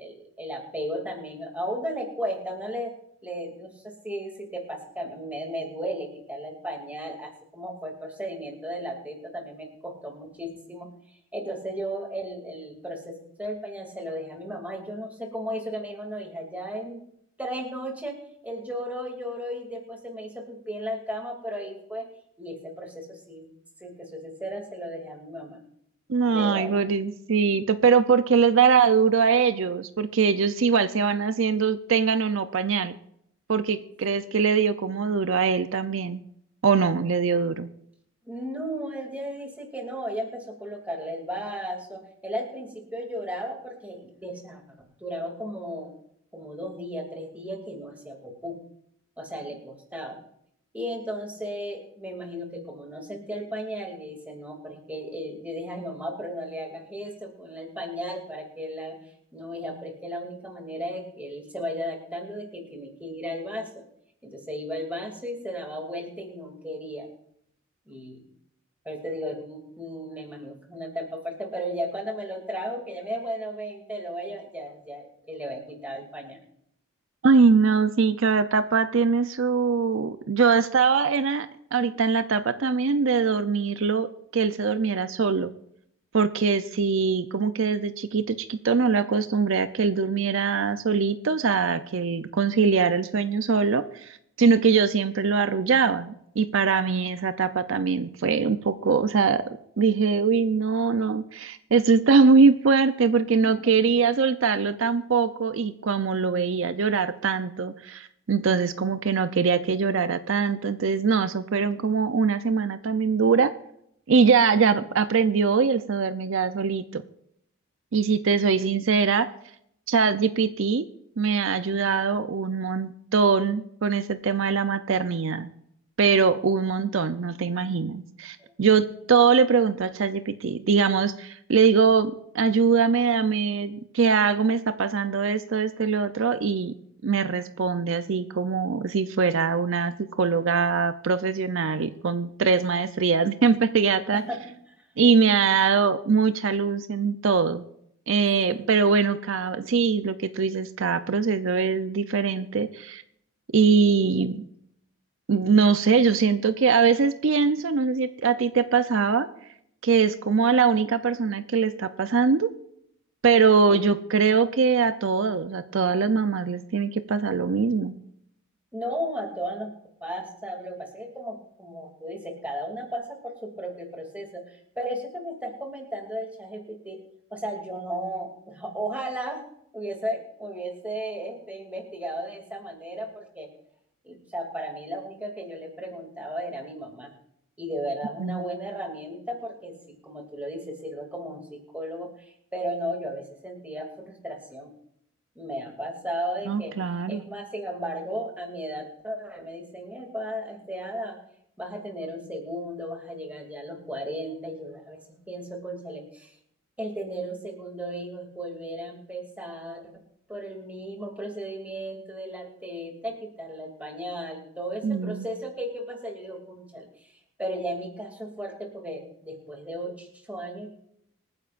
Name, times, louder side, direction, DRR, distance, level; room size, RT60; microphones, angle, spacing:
voice 1, 0.0-2.9 3.2-10.9 11.3-17.0 17.4-18.2 18.4-22.1 22.4-23.5 23.8-25.6 26.3-26.9 38.3-44.6 45.0-45.9 46.3-48.6 49.2-50.2 50.7-59.0 59.3-63.8 64.2-67.1 67.9-68.2 68.8-76.4 103.1-103.2 103.6-103.7 128.4-128.5 144.1-144.4 148.6-148.7 154.2-154.3 163.7-163.8 168.7-169.7 170.0-177.0 177.3-179.4 179.7-183.5 184.0-187.1 187.6-189.7 190.0-194.7 195.4-201.2 201.6-205.0 205.3-206.3 206.8-209.9 210.3-217.1 217.4-220.7, equal, 5° right, 1 dB, 2.5 m, -35 dB
voice 2, 26.1-33.0 33.5-36.2 36.6-37.7 77.2-84.1 84.3-85.5 86.1-99.4 99.8-113.5 114.1-117.0 117.9-119.3 119.9-120.8 121.2-125.5 126.0-136.7 137.0-144.2 145.0-147.6 148.1-153.0 153.5-154.4 155.3-159.3 159.8-162.5 163.2-167.9 188.2-188.4 196.5-197.2 214.8-215.2, right 5 dB, 70° right, 12 dB, 0.5 m, -22 dB
25.5 x 9.7 x 2.5 m, 0.71 s
head